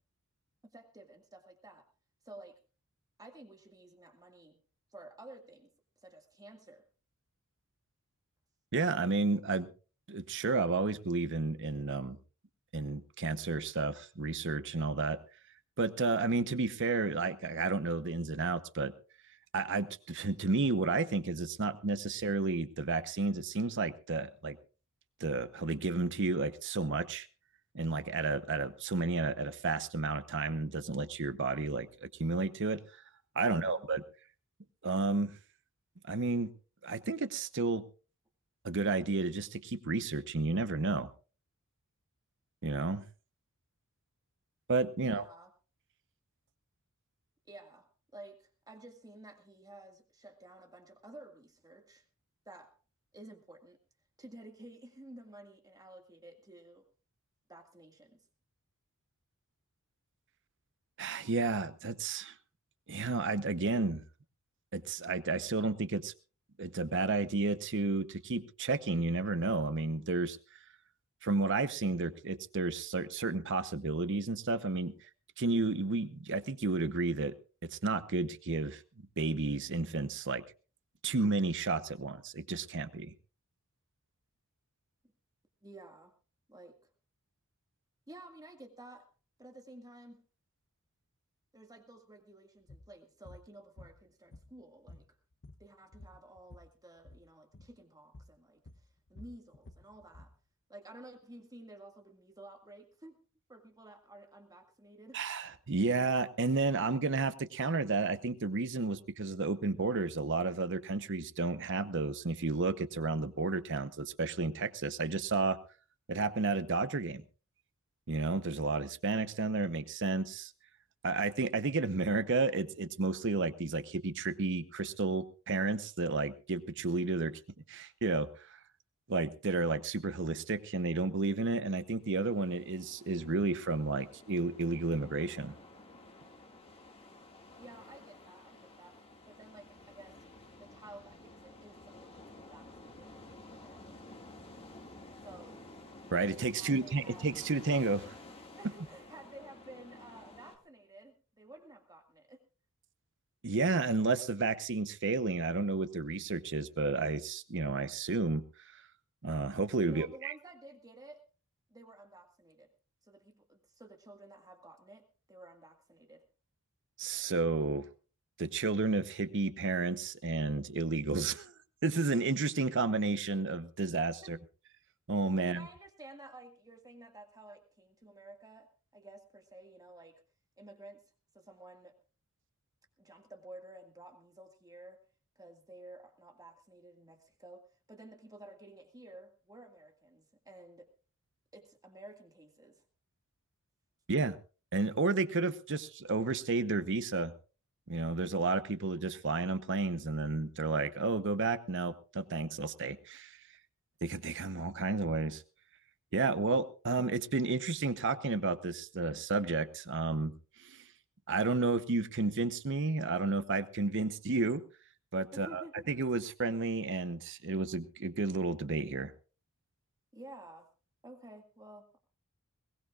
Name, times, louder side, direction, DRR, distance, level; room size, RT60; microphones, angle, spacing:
voice 1, 0.6-1.8 2.3-2.6 3.2-4.6 4.9-5.7 6.0-6.8 33.4-33.8 45.0-45.5 47.5-47.9 48.1-52.1 52.5-52.7 53.1-53.8 54.2-56.8 57.5-58.2 85.6-86.1 86.5-86.8 88.1-89.1 89.4-90.2 91.5-95.0 95.6-98.6 99.1-100.3 100.7-103.2 103.5-105.2 137.6-139.0 139.3-140.2 140.6-144.2 145.2-145.6 146.6-147.3 148.6-152.4 159.8-161.2 161.7-162.7 163.0-165.0 165.3-166.2 174.2-174.3 175.4-180.1 180.6-181.0 181.3-181.9 183.0-185.0 185.4-187.6 187.9-190.9 191.5-192.8 215.3-216.0 220.1-220.7 221.0-222.0, right 1 dB, 15° right, 4 dB, 1.9 m, -53 dB
voice 2, 8.7-9.7 10.1-12.2 12.7-15.2 15.8-18.9 19.5-24.6 25.2-27.3 27.7-32.8 33.3-34.0 34.8-35.3 36.1-36.5 36.8-37.8 38.6-41.1 42.6-43.0 44.7-45.2 61.0-62.3 62.9-64.0 64.7-66.1 66.6-70.4 71.2-74.9 75.4-77.3 77.6-78.8 79.2-80.4 81.0-83.1 105.1-115.6 116.1-117.2 118.1-120.5 121.0-127.4 127.7-128.6 129.1-135.6 146.1-148.2 153.4-158.4 158.7-158.8 159.2-160.3 167.0-167.9 168.4-171.5 171.8-174.4 175.1-175.7 194.1-194.4 194.7-197.3 197.9-203.4 204.0-205.4 206.1-210.3 210.6-210.8 211.3-214.6 215.1-219.1, right 3 dB, 60° right, 13 dB, 0.9 m, -32 dB
sound 1, 92.7-92.9 93.2-93.5 93.8-94.6 94.9-96.7 97.0-97.2 97.5-97.7 98.1-98.4 98.7-100.4, left 2 dB, 60° left, 0.9 m, -53 dB
sound 2, 131.9-150.6, left 2 dB, 25° left, 2.1 m, -53 dB
21.5 x 18.5 x 2.4 m, 0.35 s
head